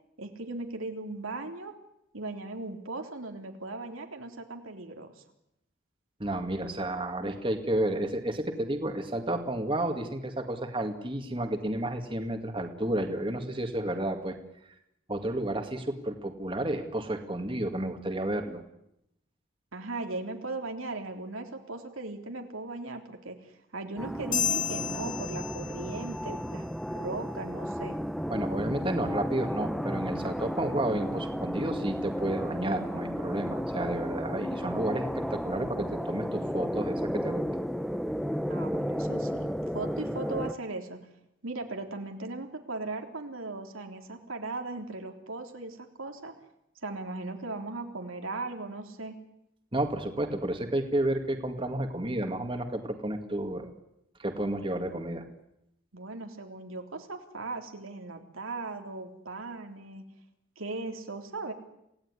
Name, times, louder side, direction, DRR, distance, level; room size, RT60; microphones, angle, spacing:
voice 1, 0.2-1.7 2.1-5.2 19.7-28.0 38.5-41.0 41.4-46.3 46.8-49.2 55.9-60.0 60.5-61.5, right 2 dB, 90° right, 4 dB, 3.5 m, -38 dB
voice 2, 6.2-14.4 15.1-18.6 28.3-37.5 49.7-53.7 54.2-55.2, right 1 dB, 25° right, 5 dB, 2.1 m, -31 dB
sound 1, 24.0-40.5, equal, ahead, 0.9 m, -33 dB
sound 2, 24.3-26.2, left 8 dB, 20° left, 2.1 m, -32 dB
27.5 x 17.5 x 9.8 m, 0.84 s
head